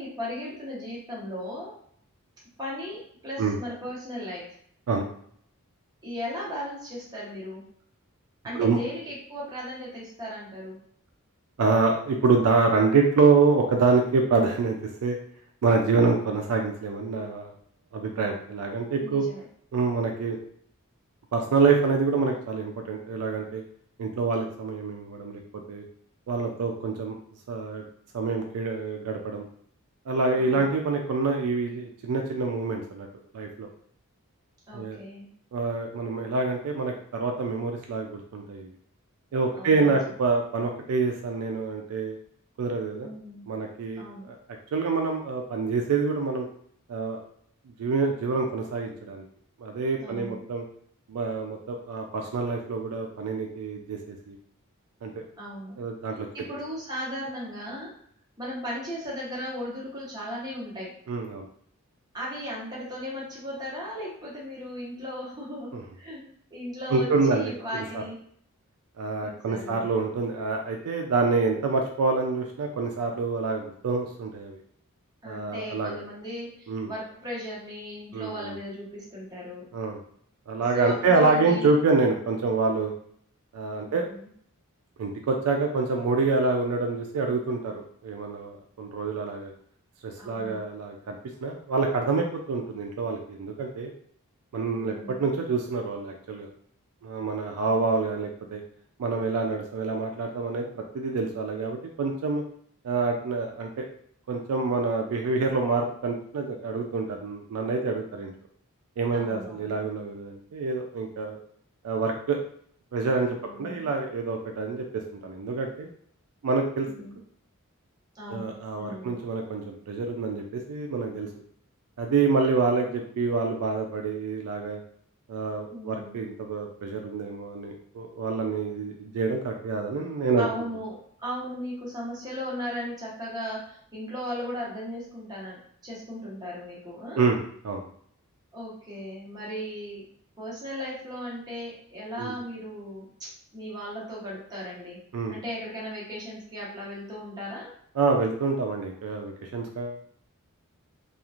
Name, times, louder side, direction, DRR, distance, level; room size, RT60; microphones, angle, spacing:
voice 1, 0.0-1.7 2.6-4.5 6.0-7.7 8.4-10.8 19.0-19.4 30.4-30.7 34.7-35.3 39.5-40.0 42.9-43.4 43.9-44.3 50.0-50.4 55.4-55.8 56.3-57.9 58.4-61.0 62.1-68.2 69.2-69.8 75.2-79.7 80.7-81.7 83.8-84.3 90.2-90.6 94.7-95.3 97.6-97.9 109.1-109.9 113.4-113.9 116.9-117.2 118.1-119.2 125.7-126.2 130.4-137.2 138.5-140.0 140.4-145.0 145.3-147.7, equal, 20° right, -6 dB, 0.9 m, -37 dB
voice 2, 11.6-15.2 15.6-17.5 17.9-19.2 19.7-20.4 21.3-23.6 24.0-25.4 25.7-25.8 26.3-27.2 27.5-27.8 28.1-29.5 30.1-33.1 33.3-33.7 34.7-35.0 35.5-38.7 39.3-42.2 42.6-43.1 43.5-44.4 44.7-46.5 46.9-47.2 47.8-49.2 49.6-50.7 51.1-54.4 55.0-55.1 55.8-56.3 61.1-61.5 65.7-65.8 66.9-68.0 69.0-74.6 75.2-76.0 76.7-76.9 78.1-78.6 79.7-80.0 80.5-82.9 83.5-84.1 85.0-89.5 90.0-91.1 91.4-93.9 94.5-96.5 97.0-98.6 99.0-102.4 102.8-103.8 104.3-108.3 109.0-111.4 111.8-112.4 112.9-115.9 116.4-116.9 118.3-121.3 122.0-124.8 125.3-130.5 137.2-137.4 137.6-137.8 142.2-142.3 145.1-145.4 148.0-150.0, right 4 dB, 85° right, 2 dB, 0.4 m, -26 dB
2.9 x 2.4 x 2.4 m, 0.62 s
head